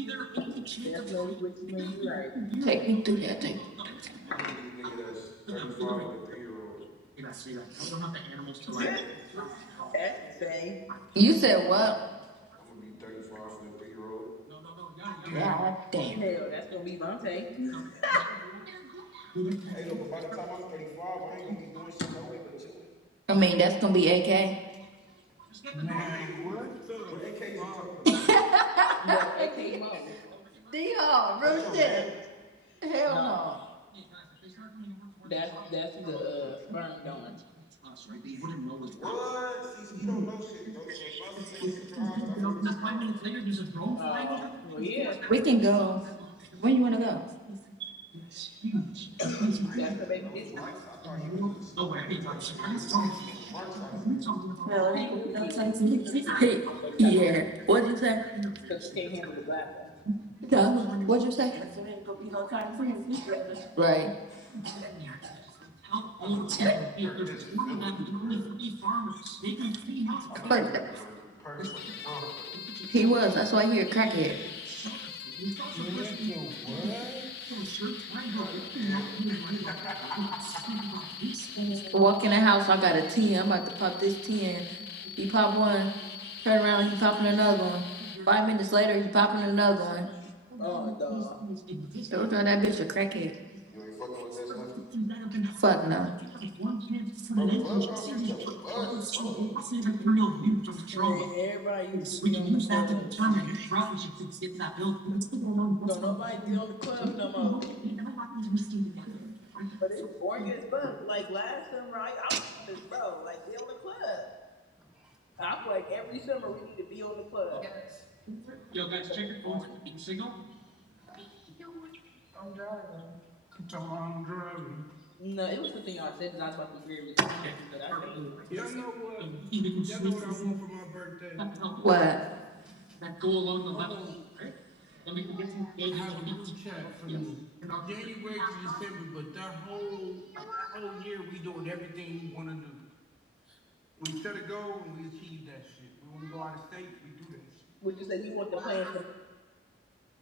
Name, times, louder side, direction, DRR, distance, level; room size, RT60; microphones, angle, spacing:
voice 1, 0.0-0.9 2.3-4.3 4.8-4.9 5.5-6.0 7.2-8.8 9.3-9.9 11.1-11.9 14.6-16.2 17.7-17.8 18.7-20.0 21.5-21.6 23.3-24.5 25.5-26.1 28.1-29.8 30.7-32.0 32.8-33.6 33.9-35.3 37.8-39.1 39.9-40.2 40.9-41.7 42.0-44.5 45.0-49.1 49.4-49.9 50.6-50.7 51.0-53.5 54.0-58.7 60.1-60.2 60.4-64.2 64.5-70.6 72.8-74.4 74.7-75.1 75.4-76.3 77.5-79.7 80.7-84.6 85.2-86.1 86.4-90.1 90.5-93.6 94.9-97.8 98.1-98.3 98.9-101.2 101.9-106.1 106.4-106.6 107.0-107.1 107.4-109.8 110.4-110.5 112.3-112.4 118.3-119.6 119.9-120.5 127.4-127.5 127.9-128.3 129.5-130.6 131.4-132.3 133.0-133.9 134.4-134.5 135.1-136.1 137.1-137.2 137.6-137.9 138.4-138.8, right 2 dB, 75° right, 4 dB, 1.1 m, -29 dB
voice 2, 0.8-2.3 4.3-4.5 8.7-9.1 9.9-10.8 16.2-18.3 22.0-22.2 29.0-30.1 33.0-33.5 35.2-37.3 43.9-45.2 49.2-50.6 54.7-55.7 56.3-56.4 56.7-57.1 58.7-59.9 81.6-82.1 90.6-91.4 100.9-103.5 105.9-107.6 109.8-114.3 115.4-117.7 119.4-119.7 125.2-127.4 127.7-128.5 147.8-149.0, left 2 dB, 85° left, 1 dB, 1.6 m, -35 dB
voice 3, 4.3-6.8 12.6-14.3 19.7-22.9 25.9-26.7 27.1-28.2 31.4-32.1 38.3-38.4 38.8-43.1 45.2-45.3 49.7-54.2 64.5-64.7 66.2-68.4 70.3-72.5 78.3-80.9 93.7-94.7 97.3-100.3 100.9-101.0, equal, 20° left, -4 dB, 5.5 m, -41 dB
voice 4, 6.6-7.0 7.4-7.9 8.1-8.7 9.5-9.7 11.1-11.2 11.5-11.8 12.4-12.6 12.9-13.0 13.3-13.5 13.8-13.9 15.0-15.6 19.6-19.8 21.3-21.4 24.3-24.4 25.0-28.0 38.8-38.9 41.5-42.1 42.3-42.5 43.4-43.9 46.3-46.6 48.9-49.1 49.7-50.2 50.5-50.7 51.4-53.6 57.4-57.5 58.6-58.7 60.3-60.4 62.0-62.6 63.0-63.1 64.8-65.9 69.7-70.3 75.0-75.3 75.7-77.8 81.4-81.6 84.6-84.7 85.0-85.1 91.9-92.0 103.2-103.4 109.3-109.6 114.8-115.2 117.6-118.1 118.5-119.1 119.7-119.8 120.2-123.2 123.5-125.1 127.7-129.3 129.9-131.4 132.6-133.0 133.6-134.2 135.2-137.5 137.8-142.8 143.5-143.6 144.0-147.8 148.5-149.0, equal, 5° right, -3 dB, 2.1 m, -43 dB
sound 1, 71.6-88.2, left 8 dB, 60° left, 0.8 m, -42 dB
20.0 x 18.0 x 2.6 m, 1.4 s
head